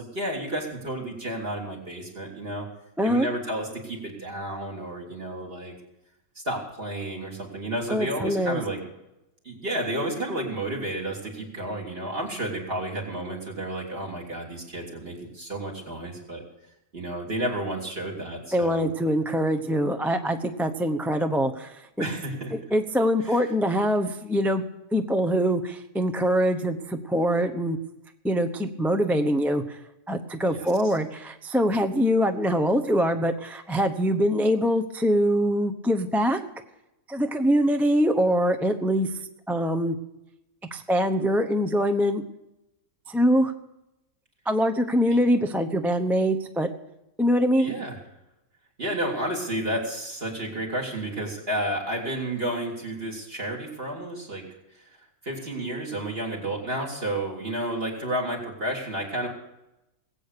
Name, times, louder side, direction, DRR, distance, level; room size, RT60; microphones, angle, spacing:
voice 1, 0.0-2.7 3.0-5.7 6.4-8.8 9.5-16.4 16.9-18.9 22.0-22.5 23.3-23.4 30.5-30.9 45.1-45.2 47.6-48.0 48.8-54.4 55.2-59.3, right 1 dB, 40° right, 0 dB, 3.6 m, -31 dB
voice 2, 7.9-8.6 18.5-22.1 22.5-24.6 24.9-27.8 28.2-29.8 30.1-36.4 37.1-39.1 39.5-40.0 40.7-42.2 43.1-43.5 44.5-46.7 47.2-47.7, equal, ahead, 7 dB, 0.6 m, -23 dB
19.5 x 8.6 x 6.8 m, 0.90 s
omnidirectional pair, 1.6 m